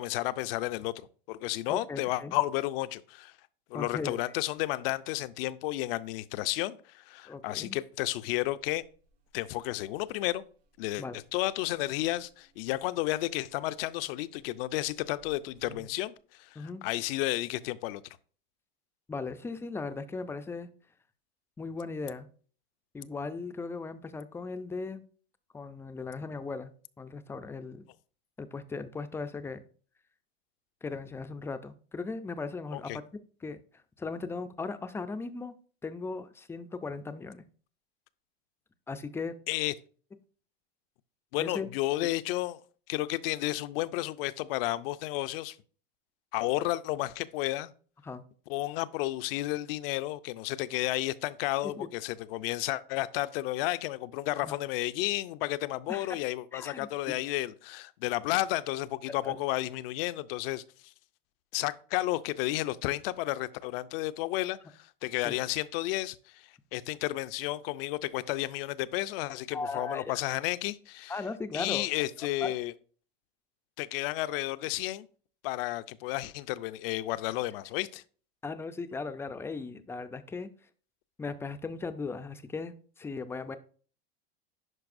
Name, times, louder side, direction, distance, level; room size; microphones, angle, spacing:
voice 1, 0.0-3.3 3.7-8.8 9.3-10.4 10.8-11.0 11.3-16.1 16.4-18.0 32.7-33.0 39.5-39.7 41.3-42.6 42.9-45.6 46.3-47.7 48.5-60.6 61.5-64.6 65.0-66.2 66.7-71.1 71.5-72.7 73.8-75.1 75.4-78.0, left 17 dB, 65° left, 0.5 m, -32 dB
voice 2, 1.7-2.3 3.7-4.2 7.3-7.8 11.0-11.2 16.6-16.8 19.1-20.7 21.6-22.3 22.9-25.0 25.5-26.7 27.0-27.9 28.4-29.6 30.8-33.0 33.4-33.6 34.0-35.6 35.8-37.4 38.9-39.3 41.4-41.7 42.0-42.1 48.0-48.2 51.6-51.9 54.4-54.6 55.9-56.2 56.5-57.1 59.1-59.4 65.2-65.4 69.5-70.2 71.1-72.1 72.4-72.5 78.4-80.5 81.2-83.6, left 4 dB, 10° left, 0.4 m, -37 dB
Buzz, 8.5-16.2, right 4 dB, 75° right, 1.5 m, -61 dB
11.0 x 4.6 x 2.5 m
supercardioid pair, 120°, 31 cm